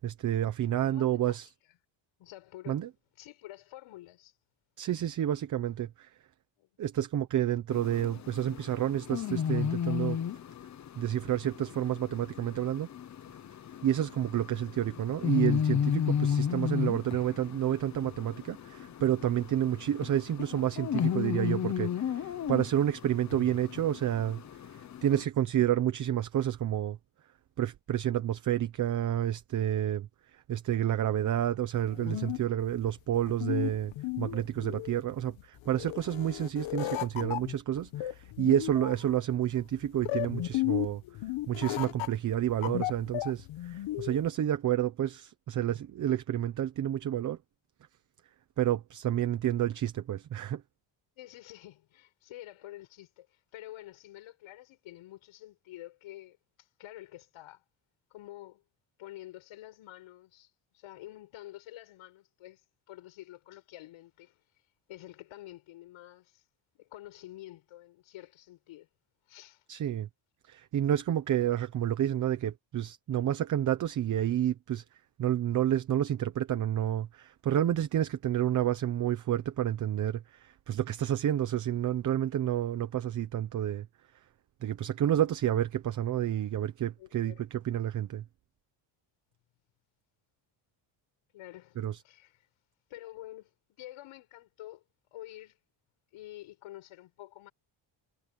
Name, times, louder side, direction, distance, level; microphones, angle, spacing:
voice 1, 0.0-1.5 2.7-2.9 4.8-6.1 6.8-10.2 11.0-12.9 13.8-24.4 24.7-27.0 27.6-41.0 41.5-47.4 48.6-50.6 69.7-70.1 70.4-74.8 75.2-83.9 84.6-88.2 91.8-92.0, right 11 dB, 40° right, 0.9 m, -30 dB
voice 2, 0.8-1.4 2.2-2.9 3.2-4.3 6.6-6.7 40.3-41.2 43.8-44.1 51.2-57.6 58.1-58.6 59.0-64.4 64.9-66.4 66.8-68.9 69.3-69.6 87.0-87.4 91.3-92.5 92.9-93.5 93.8-94.8 95.1-95.6 96.1-97.5, left 15 dB, 90° left, 7.9 m, -49 dB
sound 1, 7.7-25.2, left 8 dB, 35° left, 1.1 m, -34 dB
sound 2, 31.7-44.3, left 16 dB, 75° left, 1.2 m, -35 dB
cardioid pair, 180°, 47 cm